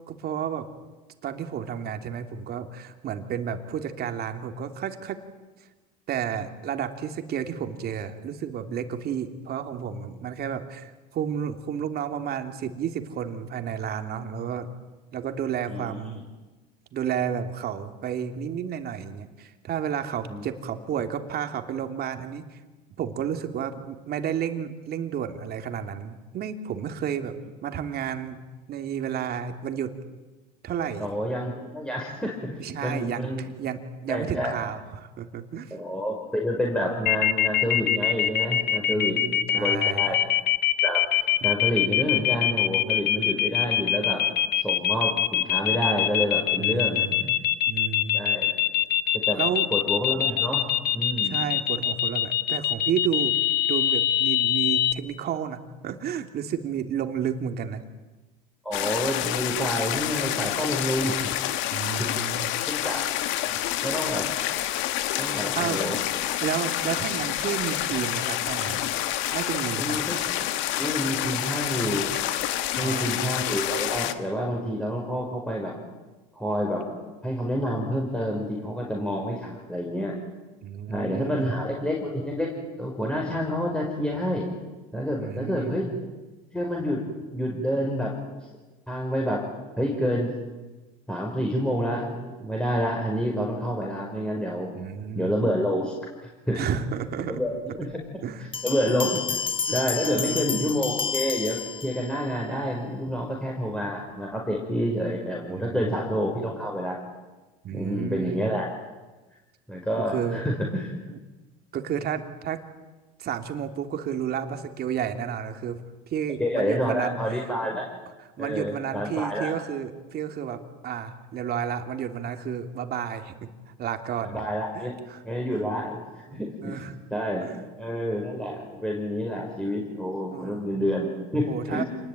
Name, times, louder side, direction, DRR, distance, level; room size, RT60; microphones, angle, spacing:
voice 1, 0.1-0.7 1.2-5.2 6.1-14.7 15.1-16.3 16.9-22.6 23.0-27.3 27.6-29.9 30.6-31.1 32.6-35.8 38.9-40.1 46.6-47.1 47.7-48.2 49.4-49.7 51.2-53.4 53.7-57.8 61.7-62.5 63.5-63.6 64.2-64.3 65.5-65.8 66.4-68.9 69.3-70.0 72.7-73.1 80.6-81.6 85.2-85.8 94.6-95.3 96.5-97.4 97.7-97.8 98.2-98.5 99.7-100.5 105.5-105.9 107.6-108.5 109.9-110.4 111.1-111.2 111.7-112.6 113.2-117.4 118.4-124.4 124.7-125.2 125.5-125.6 126.3-126.9 127.4-127.7 130.3-130.8 131.5-131.8, right 8 dB, 50° right, 6 dB, 2.9 m, -32 dB
voice 2, 15.7-16.0 20.3-20.4 31.0-33.4 34.1-34.5 35.7-39.2 39.5-40.3 40.8-41.0 41.4-44.2 44.6-47.3 48.1-48.6 49.3-49.4 49.7-50.7 50.9-51.4 58.7-61.3 62.7-63.1 63.8-64.3 65.2-66.0 69.8-70.4 70.8-72.1 72.8-75.7 76.4-76.8 77.2-80.2 80.9-84.5 84.9-85.9 86.5-88.2 88.9-89.5 89.8-90.3 91.1-94.7 95.2-95.9 96.5-96.6 97.3-97.9 98.6-99.4 99.7-107.0 107.7-108.7 109.7-110.9 116.4-117.8 118.4-119.5 124.3-124.9 125.2-126.8 127.1-127.4 127.8-131.8, equal, 5° left, -1 dB, 5.2 m, -28 dB
sound 1, 37.1-54.9, left 12 dB, 50° left, 1.3 m, -23 dB
sound 2, 58.7-74.1, left 13 dB, 65° left, 1.8 m, -28 dB
Bell, 98.5-102.3, left 6 dB, 25° left, 0.8 m, -30 dB
28.0 x 20.0 x 9.2 m, 1.2 s
supercardioid pair, 100°, 21 cm